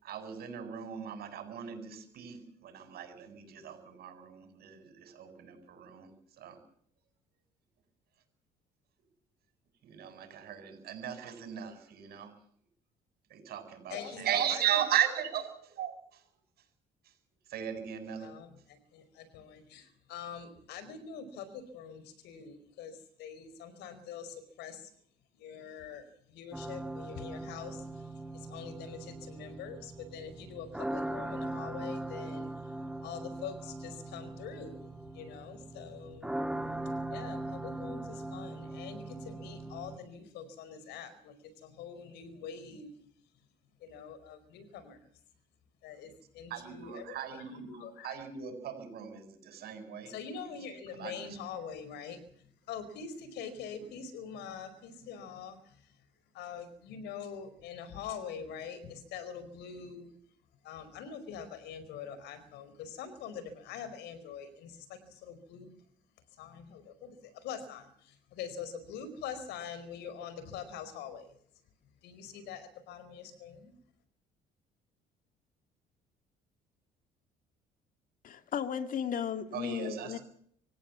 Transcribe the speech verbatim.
I was in the room. I'm like, I wanted to speak, but I'm like, let me just open my room. Let's just open up a room. So, you know, like I heard, enough is enough, you know. They talking about and, and you know, I've been say that again, Melanie. No, echoing. Um, I've been doing public rooms too, because they sometimes they'll suppress your viewership when you're in your house. It's only limited to members, but then if you do a public room in the hallway, then all the folks just come through, you know. So yeah, public rooms is fun, and you get to meet all the new folks on this app. Like it's a whole new wave, you know, of newcomers. That is into how you, do, how, you do, how you do a public room is the same way. So you know when you're in the main hallway, right? Oh, peace to K K, peace Uma, peace y'all. Uh, you know, in a hallway, right? It's that little blue. Um, I don't know if you have an Android or iPhone, because some phones are different. I have an Android, and it's just like this little blue sign. Hold up, what is it? A plus sign. Okay, so it's a blue plus sign when you're on the Clubhouse hallways. Do you see that at the bottom of your screen? Oh, one thing though. Oh yes.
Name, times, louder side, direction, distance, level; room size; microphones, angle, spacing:
voice 1, 0.0-6.6 9.8-12.3 13.3-16.2 17.5-18.3 46.5-47.6 48.0-50.1 50.5-51.4 53.8-53.9 79.5-80.2, right 10 dB, 65° right, 8.0 m, -37 dB
voice 2, 13.9-14.8 18.2-24.9 25.3-32.5 33.0-36.3 37.1-42.9 43.8-45.0 45.8-48.2 50.0-55.9 56.3-60.1 60.6-65.7 66.3-71.4 72.0-73.8, left 7 dB, 85° left, 5.0 m, -44 dB
sound 1, 26.5-40.0, right 1 dB, 5° right, 1.3 m, -40 dB
voice 3, 78.2-80.2, left 8 dB, 55° left, 2.1 m, -35 dB
26.0 x 16.0 x 7.3 m
cardioid pair, 110°, 17 cm